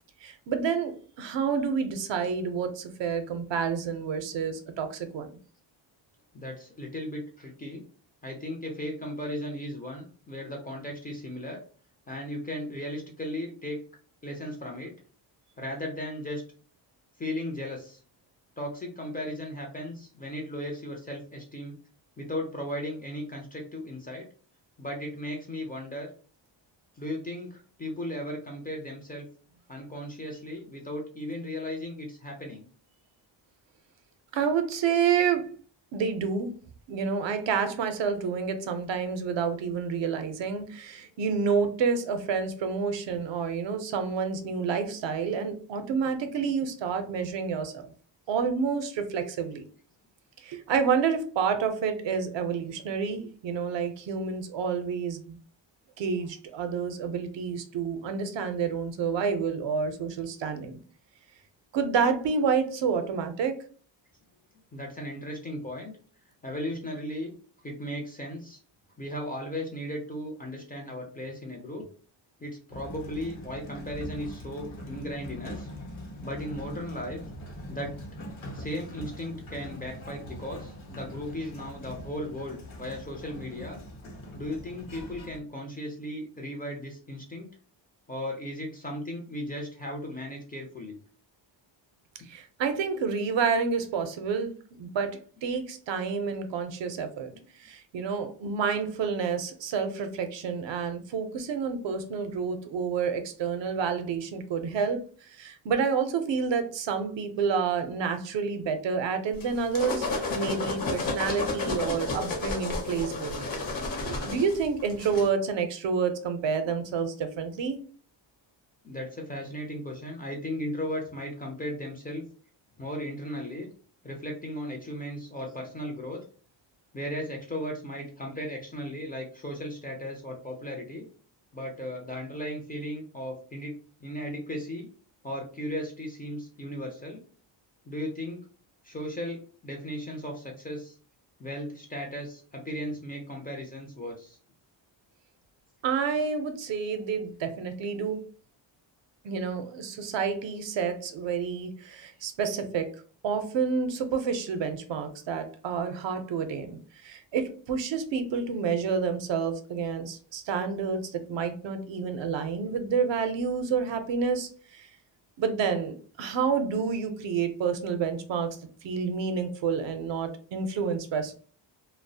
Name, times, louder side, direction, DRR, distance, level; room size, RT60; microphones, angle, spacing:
voice 1, 0.2-5.3 34.3-35.5 35.9-36.6 36.9-47.9 48.3-49.6 50.4-55.4 56.0-60.8 61.7-63.6 92.3-97.3 97.6-105.0 105.3-110.1 110.3-113.5 114.0-117.8 145.8-148.2 149.2-152.9 153.2-164.9 165.4-168.6 168.8-171.3, right 6 dB, 70° right, 8 dB, 0.5 m, -29 dB
voice 2, 6.3-7.8 8.2-11.6 12.1-13.8 14.2-14.9 15.6-16.4 17.2-18.0 18.6-21.8 22.2-24.3 24.8-26.1 27.0-29.3 29.7-32.7 41.2-41.3 56.2-56.3 64.7-66.0 66.4-67.3 67.6-68.6 69.0-71.9 72.4-75.7 76.2-77.2 77.7-78.0 78.5-83.8 84.3-87.5 88.1-91.0 95.4-95.7 97.3-97.5 118.8-122.2 122.8-123.7 124.0-126.2 126.9-131.1 131.5-134.9 135.2-137.2 137.9-138.4 138.8-141.0 141.4-144.4, left 1 dB, 20° left, 0 dB, 0.4 m, -36 dB
Sliding door, 72.7-85.4, equal, 75° left, 0.9 m, -42 dB
sound 1, 109.4-115.3, left 3 dB, 45° left, 0.7 m, -31 dB
2.3 x 2.0 x 2.6 m, 0.41 s
wide cardioid pair, 135°, 47 cm